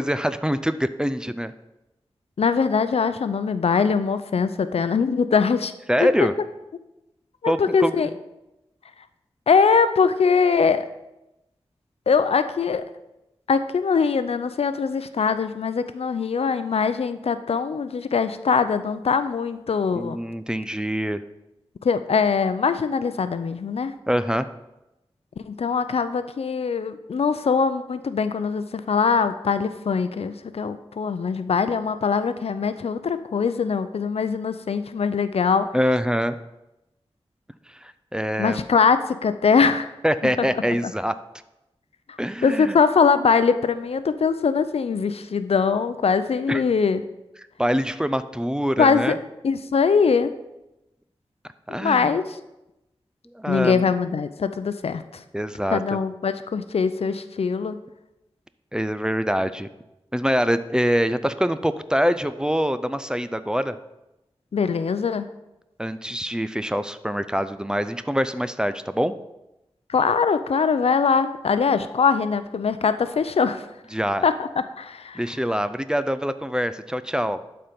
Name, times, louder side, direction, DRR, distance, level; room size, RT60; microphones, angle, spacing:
voice 1, 0.0-1.5 5.9-6.3 7.5-8.0 19.9-21.2 24.1-24.5 35.7-36.4 37.8-38.6 40.0-41.2 42.2-42.8 46.5-46.6 47.6-49.2 51.7-52.2 53.3-53.9 55.3-56.0 58.7-59.7 60.1-63.8 65.8-69.1 73.9-74.2 75.1-77.4, equal, 10° right, 12 dB, 0.5 m, -24 dB
voice 2, 2.4-5.7 6.0-6.1 7.4-8.1 9.5-10.8 12.1-12.8 13.5-20.2 21.8-23.9 25.4-35.7 38.4-39.9 40.8-40.9 42.4-47.0 48.8-49.2 49.4-50.3 51.8-52.4 53.5-55.2 55.7-57.8 64.5-65.3 69.9-73.6 74.2-74.5 74.8-75.2, left 5 dB, 80° left, 11 dB, 0.5 m, -22 dB
11.5 x 4.4 x 5.2 m, 0.93 s
wide cardioid pair, 60°, 10 cm